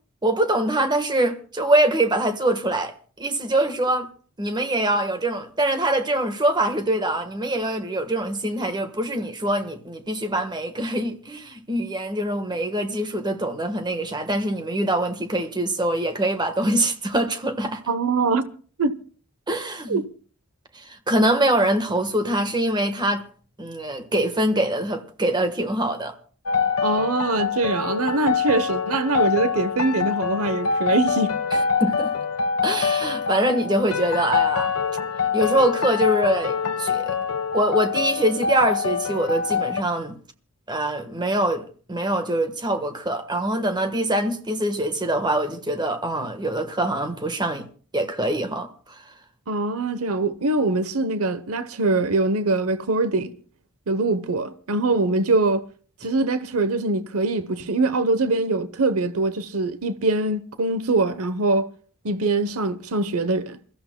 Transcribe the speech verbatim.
我不懂它，但是就我也可以把它做出来。意思就是说，你们也要有这种，但是他的这种说法是对的啊，你们也要有这种心态，就不是你说你你必须把每一个语语言，就是每一个技术都懂得很那个啥，但是你们遇到问题可以去搜，也可以把东西做出来。哦，可能没有人投诉他，是因为他嗯给分给的他给的挺好的。哦，这样，那那确实，那那我觉得给分给的好的话也可以。反正你就会觉得，哎呀，有时候课就是学，我我第一学期、第二学期我都基本上，呃，没有没有就是翘过课，然后等到第三、第四学期的话，我就觉得，嗯，有的课好像不上也可以哈。啊，这样，我因为我们是那个 lecture 有那个 recording 有录播，然后我们就其实 lecture 就是你可以不去，因为澳洲这边有特别多就是一边工作然后一边上上学的人，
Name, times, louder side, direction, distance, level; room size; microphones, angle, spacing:
voice 1, 0.2-4.1 4.4-17.8 19.5-20.0 20.7-23.3 23.6-26.1 31.5-32.1 32.6-34.7 35.3-37.1 37.5-40.2 40.7-47.7 47.9-49.0, right 1 dB, 20° right, 1.3 m, -24 dB
voice 2, 17.9-18.4 18.8-19.0 19.9-20.0 26.8-31.3 49.5-53.3 53.9-55.6 56.0-61.7 62.0-63.6, right 3 dB, 70° right, 0.9 m, -23 dB
happy piano, 26.5-39.8, left 6 dB, 75° left, 1.2 m, -25 dB
28.0 x 14.5 x 2.2 m
head